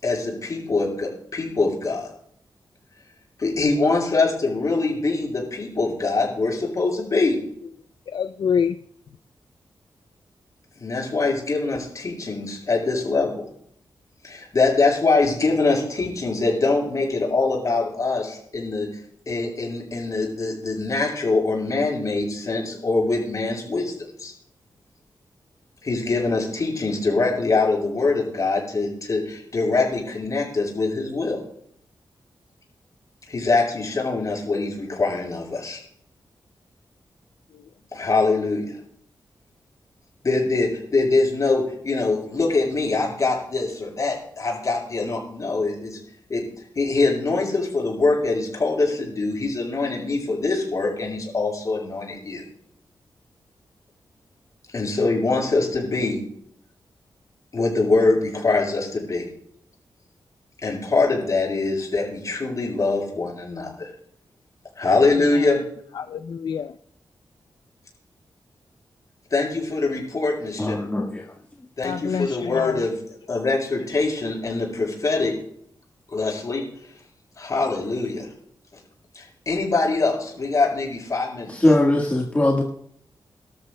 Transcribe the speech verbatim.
as the people of God, people of God. He wants us to really be the people of God we're supposed to be. Agree. And that's why he's given us teachings at this level. That that's why he's given us teachings that don't make it all about us in the in in the, the, the natural or man-made sense or with man's wisdoms. He's given us teachings directly out of the Word of God to, to directly connect us with his will. He's actually showing us what he's requiring of us. Hallelujah. There, there, there, there's no, you know, look at me, I've got this or that, I've got the anointing. No, it, it's, it, he anoints us for the work that he's called us to do. He's anointed me for this work, and he's also anointed you. And so he wants us to be what the Word requires us to be. And part of that is that we truly love one another. Hallelujah. Hallelujah. Thank you for the report, Miz Shipper. Thank you for the word of, of exhortation and the prophetic, Leslie. Hallelujah. Anybody else? We got maybe five minutes. Sure, this is Brother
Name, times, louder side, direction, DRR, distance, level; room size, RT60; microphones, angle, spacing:
voice 1, 0.0-2.1 3.4-7.4 10.8-13.5 14.2-18.9 19.3-24.3 25.8-31.4 33.3-35.8 37.9-38.7 40.2-46.0 46.3-46.4 46.7-52.4 54.7-56.2 57.5-59.2 60.6-63.9 64.8-65.6 69.3-70.8 71.8-72.9 73.3-75.3 76.1-76.6 77.4-78.3 79.1-81.5, left 3 dB, 45° left, -2 dB, 6.4 m, -23 dB
voice 2, 8.1-8.7 66.0-66.7 71.8-72.8, left 7 dB, 70° left, 9 dB, 0.4 m, -25 dB
voice 3, 70.6-71.3 81.5-82.6, left 1 dB, 20° left, -2 dB, 1.6 m, -20 dB
25.0 x 12.5 x 2.2 m, 0.69 s
wide cardioid pair, 110°, 8 cm